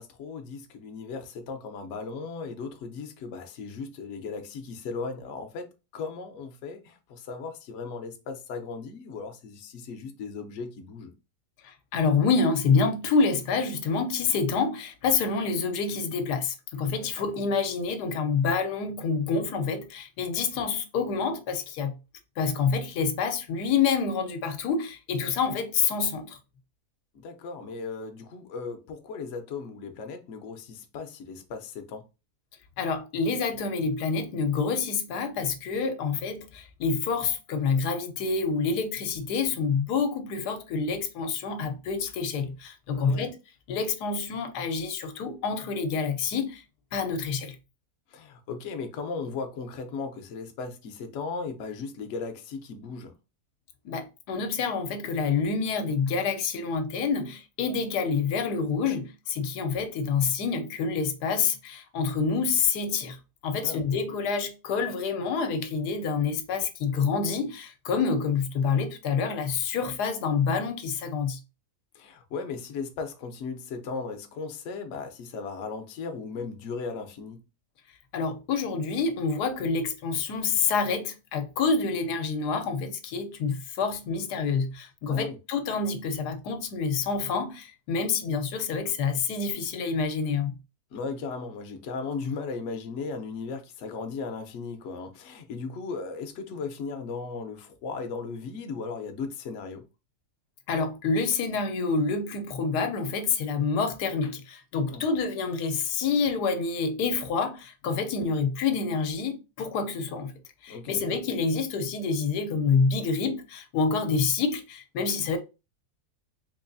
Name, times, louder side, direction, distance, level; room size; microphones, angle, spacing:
voice 1, 0.0-11.1 27.1-32.0 42.9-43.3 48.1-53.1 63.6-64.0 71.9-77.4 85.1-85.4 90.9-99.8 104.9-105.0 110.7-111.0, left 4 dB, 60° left, 0.8 m, -37 dB
voice 2, 11.6-22.0 22.4-26.4 32.8-43.4 43.7-46.6 46.9-47.6 53.8-63.2 63.4-71.4 78.1-90.5 100.7-110.3 110.6-115.4, left 5 dB, 80° left, 1.2 m, -27 dB
3.8 x 3.0 x 2.5 m
omnidirectional pair, 1.7 m